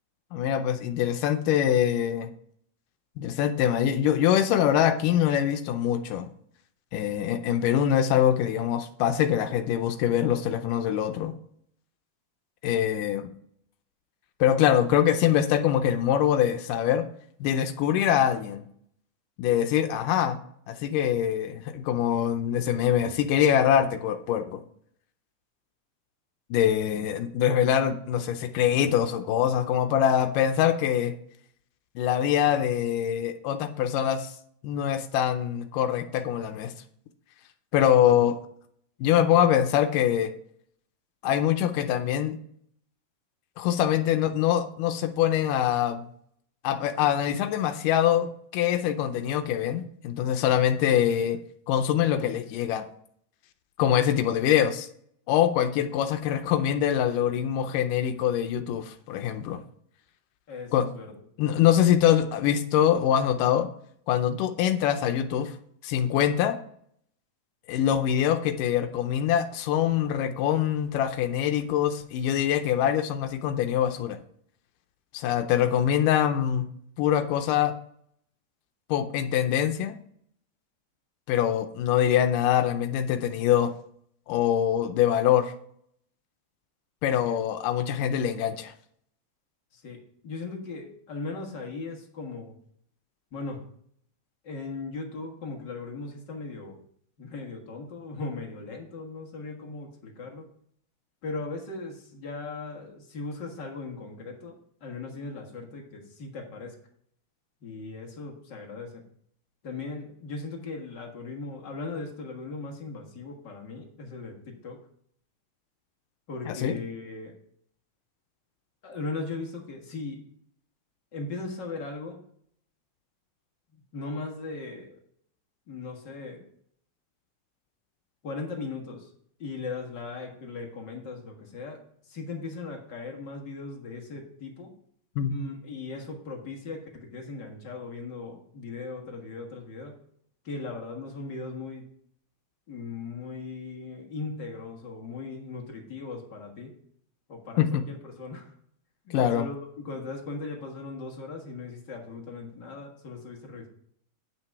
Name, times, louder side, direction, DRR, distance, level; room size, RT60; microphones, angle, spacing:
voice 1, 0.3-2.3 3.2-6.3 6.9-11.3 12.6-13.3 14.4-17.1 17.4-18.6 19.4-20.4 20.7-24.6 26.5-31.1 32.0-34.3 34.6-36.7 37.7-38.4 39.0-40.3 41.2-42.4 43.6-46.1 46.6-51.4 51.7-52.8 53.8-54.9 55.3-59.6 60.7-60.9 61.4-63.7 64.1-65.5 65.8-66.6 67.7-74.2 75.1-76.7 77.0-77.7 78.9-80.0 81.3-83.7 84.3-85.5 87.0-88.7 116.6-116.7 135.2-135.4 147.6-147.8 149.1-149.4, left 10 dB, 90° left, 7 dB, 2.3 m, -24 dB
voice 2, 60.5-61.1 87.0-87.4 89.7-92.6 93.3-93.7 94.4-96.8 97.2-100.5 101.2-106.8 107.6-109.1 109.6-114.8 116.3-117.4 118.8-120.3 121.1-122.2 123.7-125.0 125.7-126.5 128.2-129.1 129.4-134.7 135.3-140.0 140.4-141.9 142.7-146.7 147.3-148.5 149.0-153.7, left 3 dB, 45° left, 1 dB, 1.5 m, -38 dB
9.3 x 5.9 x 4.6 m, 0.65 s
omnidirectional pair, 3.7 m